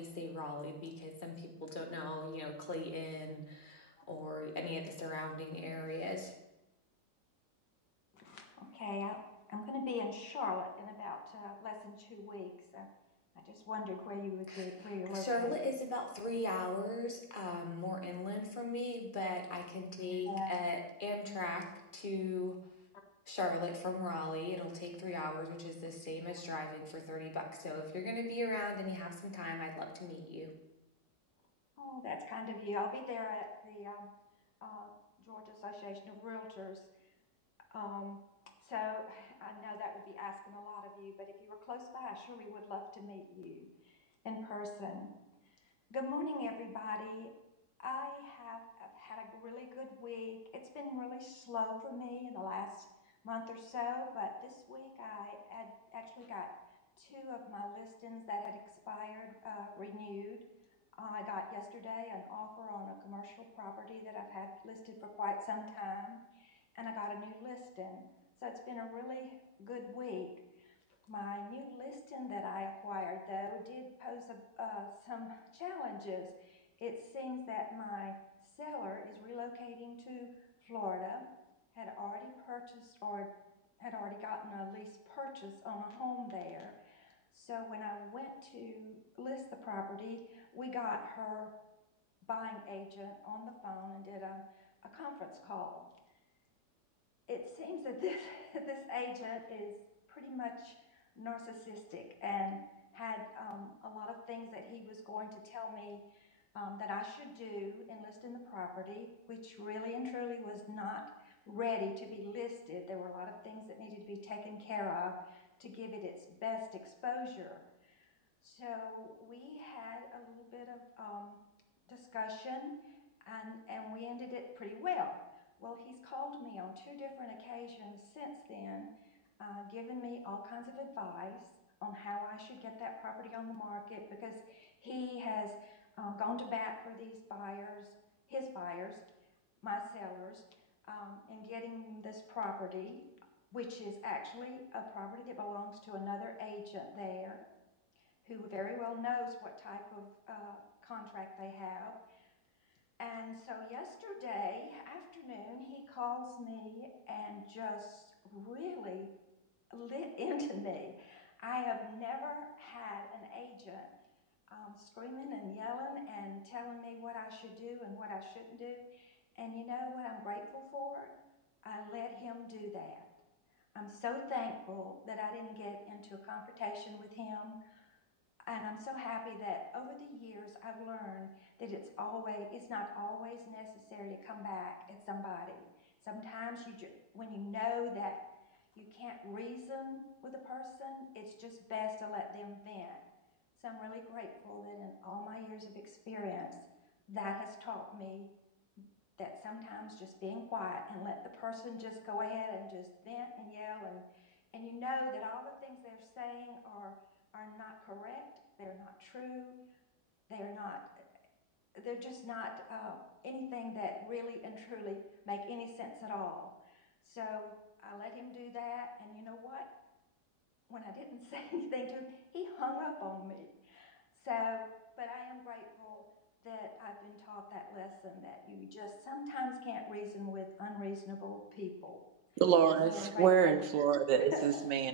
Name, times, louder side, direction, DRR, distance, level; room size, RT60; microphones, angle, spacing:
voice 1, 0.0-6.3 14.5-21.6 21.9-22.6 23.3-30.5, left 2 dB, 35° left, 3 dB, 1.2 m, -39 dB
voice 2, 8.1-9.2 9.5-12.9 13.4-15.6 20.2-20.7 31.8-34.1 34.6-34.9 35.3-36.8 37.7-38.2 38.6-43.7 44.3-45.1 45.9-47.3 47.8-52.7 53.2-56.5 57.0-58.6 58.9-60.4 61.0-68.0 68.4-70.3 70.6-70.7 71.1-78.2 78.6-80.3 80.6-81.2 81.8-83.3 83.8-91.5 92.3-95.8 97.3-99.7 100.1-102.6 102.9-106.3 106.5-117.6 118.4-121.4 121.9-123.0 123.3-125.2 125.6-128.9 129.4-131.4 131.8-137.9 138.3-139.0 139.6-140.4 140.9-143.0 143.5-147.4 148.3-152.3 153.0-159.1 159.7-163.9 164.5-171.1 171.6-173.0 173.8-177.9 178.5-185.7 186.0-188.2 188.8-193.0 193.6-196.5 197.1-198.3 199.2-206.9 207.3-208.2 208.6-209.5 210.3-210.8 211.7-213.0 213.2-215.0 215.3-217.5 217.8-219.7 220.7-224.7 225.0-226.1 226.4-232.0 232.8-233.6 234.2-234.8, left 4 dB, 75° left, 4 dB, 1.9 m, -43 dB
voice 3, 232.4-234.9, right 8 dB, 90° right, 11 dB, 1.4 m, -28 dB
13.0 x 9.5 x 3.3 m, 0.93 s
omnidirectional pair, 1.8 m